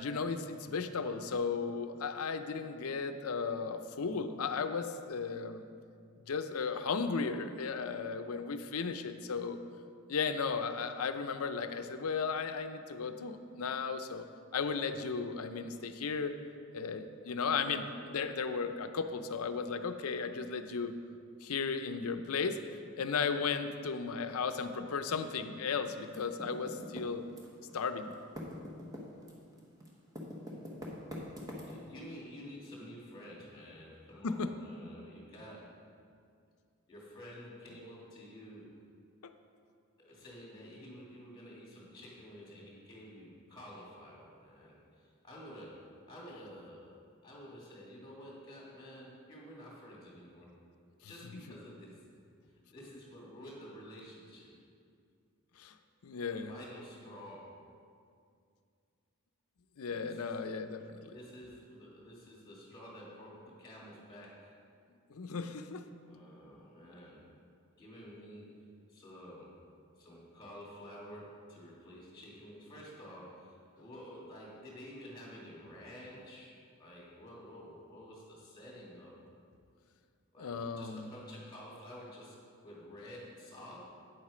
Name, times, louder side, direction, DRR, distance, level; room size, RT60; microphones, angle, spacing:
voice 1, 0.0-5.6 6.3-9.6 10.1-14.3 14.5-16.3 16.7-20.9 21.4-22.6 23.0-27.2 27.7-28.1 34.2-34.5 39.2-39.3 51.0-51.4 55.6-55.7 56.0-56.5 59.8-61.0 65.1-65.8 80.4-81.2, left 5 dB, 80° left, 9 dB, 0.6 m, -35 dB
Typing, 26.1-27.8 28.0-32.1, left 1 dB, 15° right, 1.1 m, -44 dB
voice 2, 31.6-35.7 36.9-38.7 40.0-44.7 45.2-45.7 46.1-46.9 47.2-50.5 51.1-52.0 52.7-54.5 56.3-57.5 60.0-60.4 61.0-64.5 66.0-67.2 67.8-68.5 68.9-69.5 70.0-79.2 80.3-82.4 82.6-83.8, equal, 20° left, -4 dB, 2.2 m, -50 dB
9.0 x 7.3 x 4.9 m, 2.3 s
head